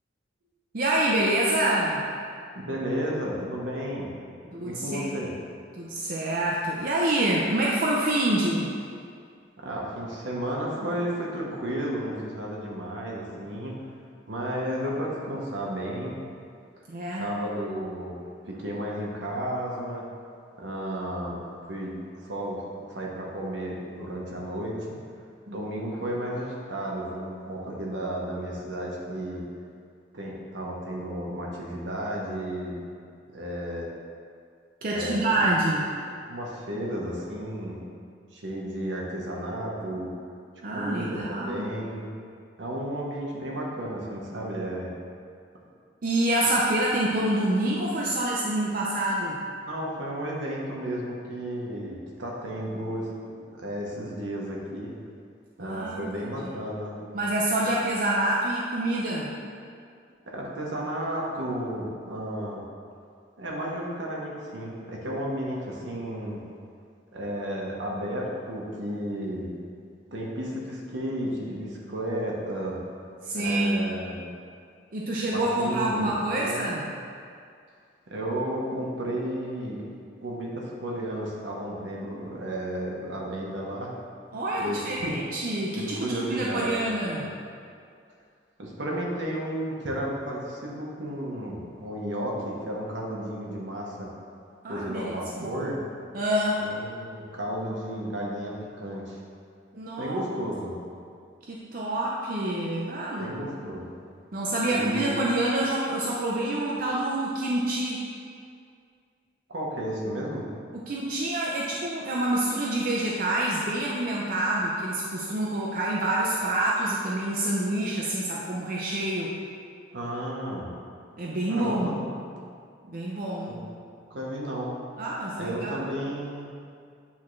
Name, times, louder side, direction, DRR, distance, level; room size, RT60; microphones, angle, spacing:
voice 1, 0.7-2.0 4.5-5.1 5.8-8.7 16.9-17.3 34.8-35.9 40.6-41.6 46.0-49.4 55.6-56.1 56.4-56.5 57.1-59.3 73.2-73.8 74.9-76.9 84.3-87.3 94.6-95.5 96.1-96.7 99.7-100.2 101.5-103.3 104.3-108.0 110.7-119.4 121.2-122.0 122.9-123.6 125.0-125.9, right 1 dB, 50° right, -4 dB, 0.5 m, -27 dB
voice 2, 2.5-4.1 4.4-5.3 9.6-13.8 14.3-16.2 17.1-18.2 18.4-20.0 20.6-21.4 21.7-22.0 22.2-22.6 22.9-25.0 25.5-29.4 30.1-32.8 33.3-33.9 34.9-35.5 36.3-37.8 38.3-40.1 40.7-42.1 42.6-44.9 49.6-53.1 53.5-54.9 55.6-57.0 60.3-62.6 63.4-66.4 67.1-69.5 70.1-72.8 73.3-74.2 75.3-76.1 76.4-76.6 78.1-79.8 80.2-83.9 84.6-85.2 85.7-86.9 88.6-94.1 94.7-95.8 96.6-99.2 100.0-100.8 103.2-103.9 104.7-105.2 109.5-110.5 119.9-120.7 121.5-122.3 123.5-123.6 124.1-124.7 125.4-126.5, right 1 dB, 75° right, -3 dB, 1.1 m, -33 dB
8.4 x 3.6 x 3.2 m, 2.3 s
head